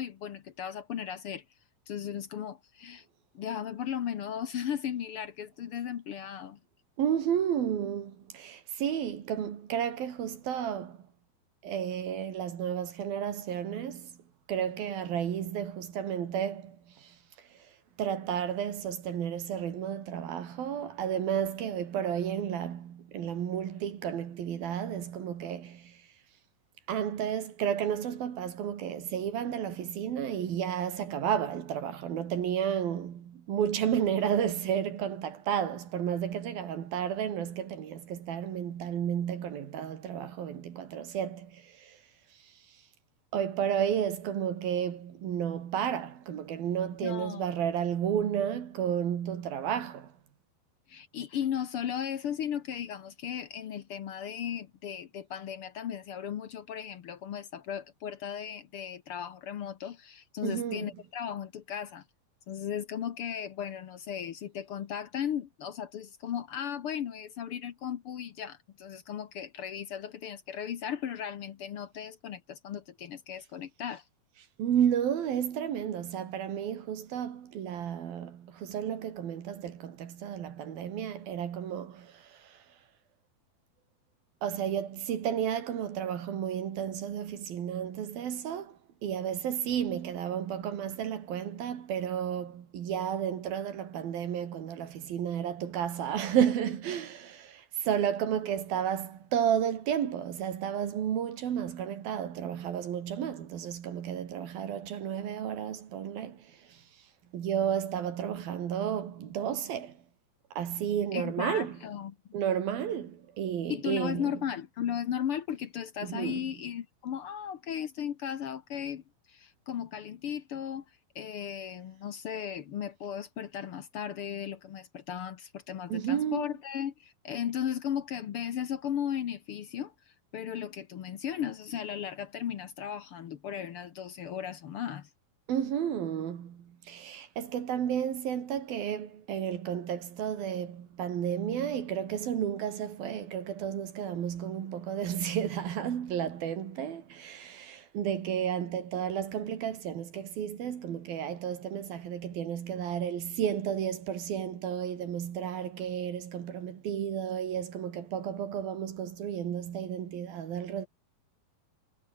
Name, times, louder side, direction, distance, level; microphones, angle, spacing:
voice 1, 0.0-1.4 1.9-3.0 3.3-6.6 47.0-47.5 50.9-62.0 62.5-74.0 111.1-112.2 113.7-120.8 121.1-129.9 130.3-135.1, left 9 dB, 70° left, 1.3 m, -36 dB
voice 2, 7.0-11.0 11.6-14.2 14.5-17.2 18.0-26.0 26.9-42.0 43.3-50.1 60.4-60.9 74.6-82.6 84.4-106.8 107.3-110.0 110.5-111.8 112.3-114.4 116.0-116.5 125.9-126.5 135.5-160.9, right 9 dB, 75° right, 4.0 m, -32 dB
omnidirectional pair, 4.3 m